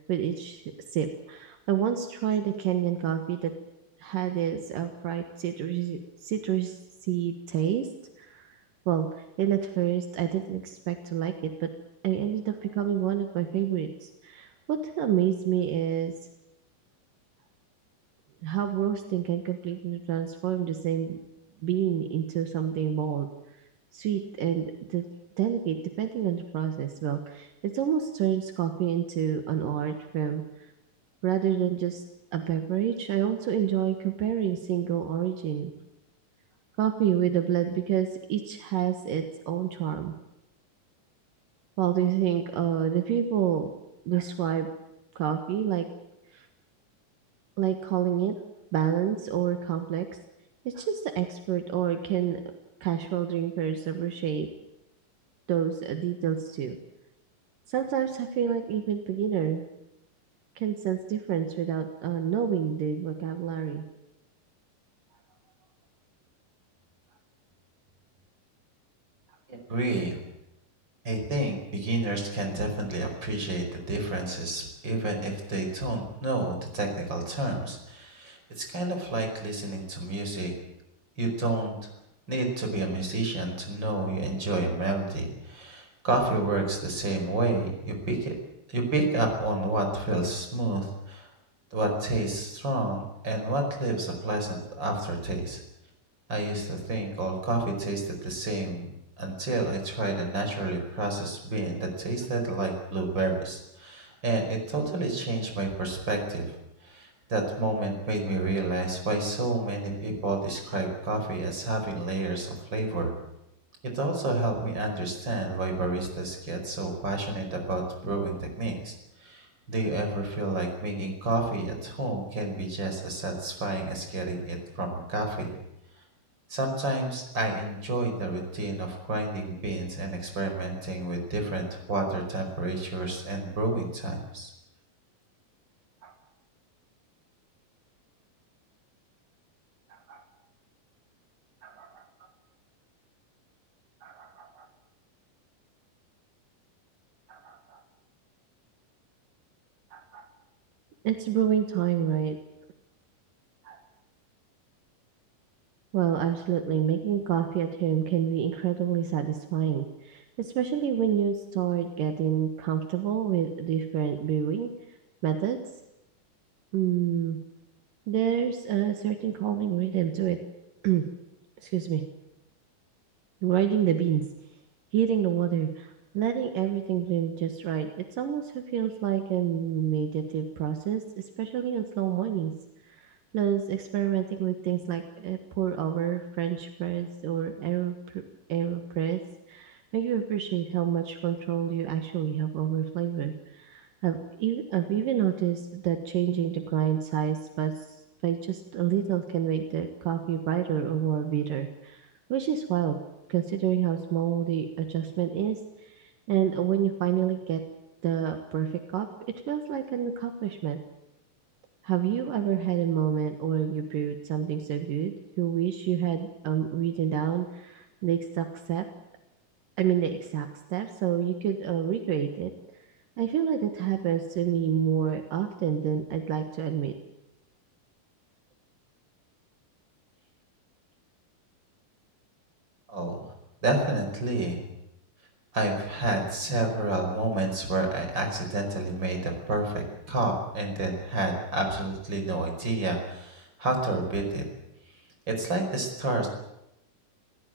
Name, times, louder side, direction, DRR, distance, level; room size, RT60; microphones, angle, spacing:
voice 1, 0.1-0.6 0.9-3.5 4.0-6.8 7.1-7.9 8.2-8.6 8.9-11.7 12.0-16.1 18.4-21.2 21.6-23.3 23.9-25.0 25.4-30.4 31.2-32.0 32.3-35.7 36.8-40.1 41.8-43.7 44.1-44.7 45.2-45.9 46.3-46.5 47.6-48.4 48.7-50.1 50.7-52.4 52.8-54.5 55.5-56.8 57.7-59.6 60.6-63.8 136.0-136.1 139.9-140.2 141.6-142.1 144.0-144.7 147.3-147.8 149.9-150.3 151.0-152.4 153.6-153.8 155.9-164.7 165.2-165.6 166.7-167.4 168.1-170.4 170.8-171.0 171.6-172.0 173.4-174.2 174.9-182.5 183.0-188.2 188.5-189.2 189.5-197.7 198.2-202.0 202.3-203.0 203.3-207.6 208.0-210.8 211.8-218.9 219.8-222.5 223.2-226.9, right 10 dB, 75° right, 6 dB, 3.1 m, -28 dB
voice 2, 69.5-70.2 71.0-80.5 81.2-81.7 82.3-88.3 88.7-91.3 91.7-95.6 96.3-106.5 106.8-113.1 113.9-125.5 126.5-134.5 232.9-233.2 233.6-234.6 235.5-244.4 245.4-246.3, right 2 dB, 30° right, 4 dB, 5.7 m, -30 dB
28.5 x 15.5 x 9.1 m, 0.86 s
omnidirectional pair, 3.9 m